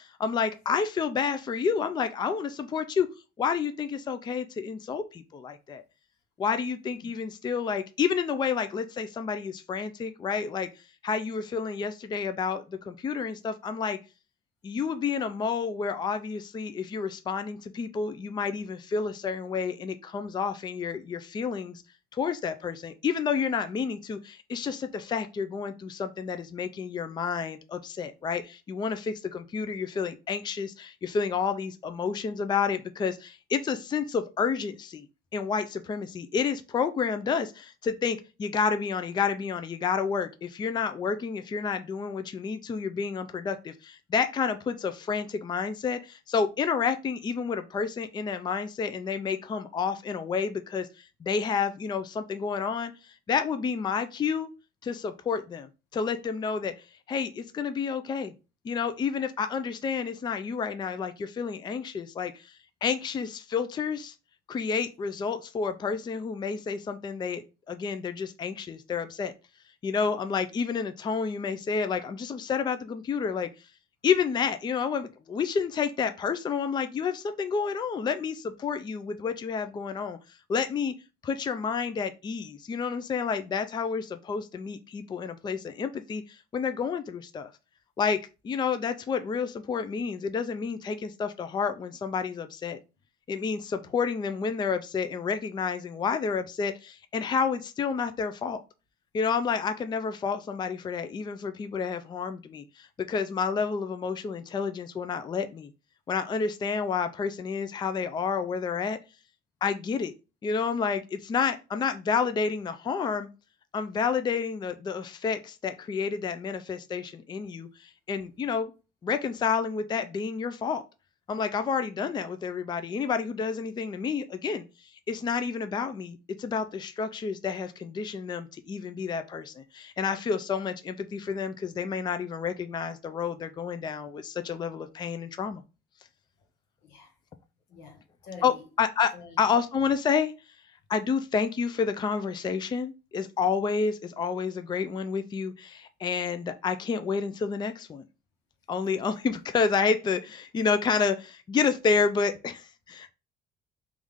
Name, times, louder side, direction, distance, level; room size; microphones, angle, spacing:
voice 1, 0.0-3.1 3.4-5.8 6.4-10.7 11.0-14.0 14.6-21.8 22.1-35.1 35.3-54.5 54.8-56.7 57.1-58.3 58.6-64.1 64.5-69.3 69.8-73.5 74.0-80.2 80.5-80.9 81.2-87.5 88.0-92.8 93.3-98.6 99.1-105.7 106.1-109.0 109.6-110.1 110.4-113.3 113.7-118.7 119.0-120.8 121.3-135.6 138.4-140.3 140.9-148.0 148.7-153.1, left 6 dB, 25° left, 0.4 m, -30 dB
voice 2, 136.8-137.1 137.7-138.7 139.1-139.4, left 5 dB, 90° left, 1.2 m, -47 dB
3.6 x 3.1 x 3.5 m
cardioid pair, 110°, 17 cm